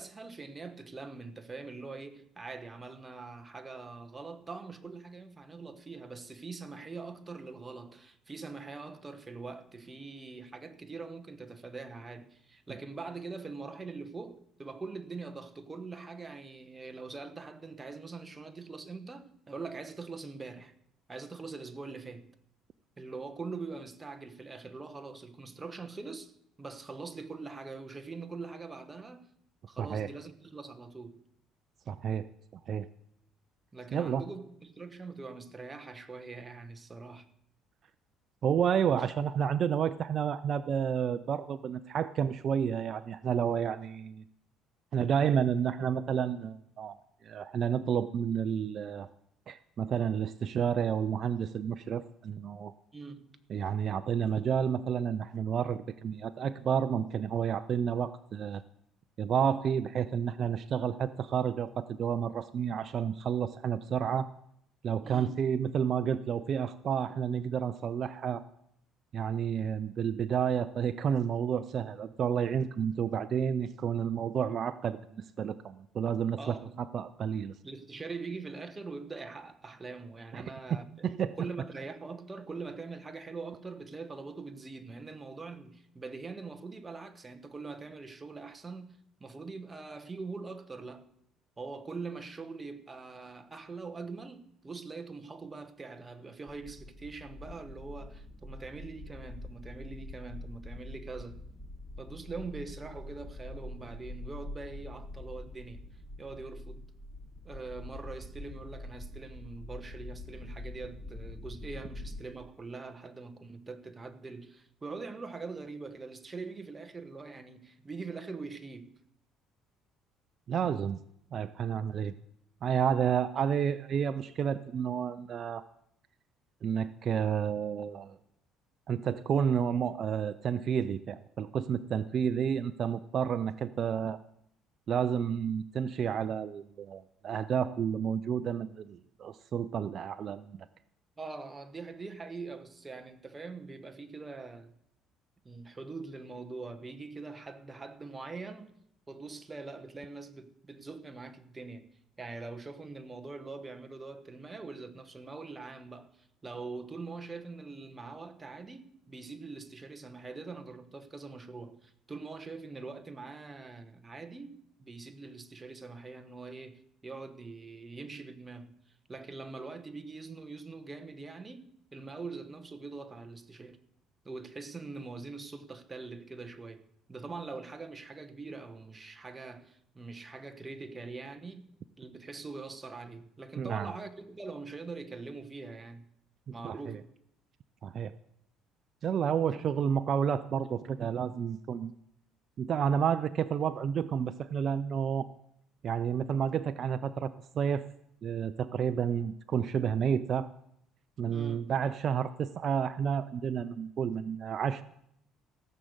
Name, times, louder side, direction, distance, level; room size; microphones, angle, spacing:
voice 1, 0.0-20.7 21.1-22.3 23.0-26.3 26.6-29.3 29.7-31.2 33.7-37.3 52.9-53.3 65.0-65.4 76.4-76.8 77.6-81.1 81.4-91.1 91.6-101.4 102.0-105.9 106.2-106.9 107.4-119.0 141.2-144.7 145.4-148.7 149.1-151.9 152.2-168.8 169.1-173.8 174.2-176.8 177.1-181.7 182.0-186.0 186.5-187.0 189.5-189.7 201.3-201.7, right 4 dB, 20° right, 1.1 m, -43 dB
voice 2, 29.8-30.1 31.9-32.3 32.7-32.9 33.9-34.2 38.4-44.2 44.9-46.9 47.2-49.1 49.5-52.7 53.5-58.6 59.2-64.3 64.8-68.4 69.1-77.5 80.3-80.4 81.0-81.4 120.5-121.0 121.3-122.1 122.6-125.6 126.6-128.2 128.9-134.2 134.9-140.6 183.6-183.9 186.5-187.0 187.8-188.1 189.0-191.9 192.6-195.3 195.8-197.8 198.2-200.5 201.2-204.8, right 8 dB, 45° right, 0.4 m, -30 dB
sound 1, 96.5-112.2, left 1 dB, 10° left, 1.5 m, -45 dB
16.0 x 6.5 x 7.9 m
cardioid pair, 125°, 0 cm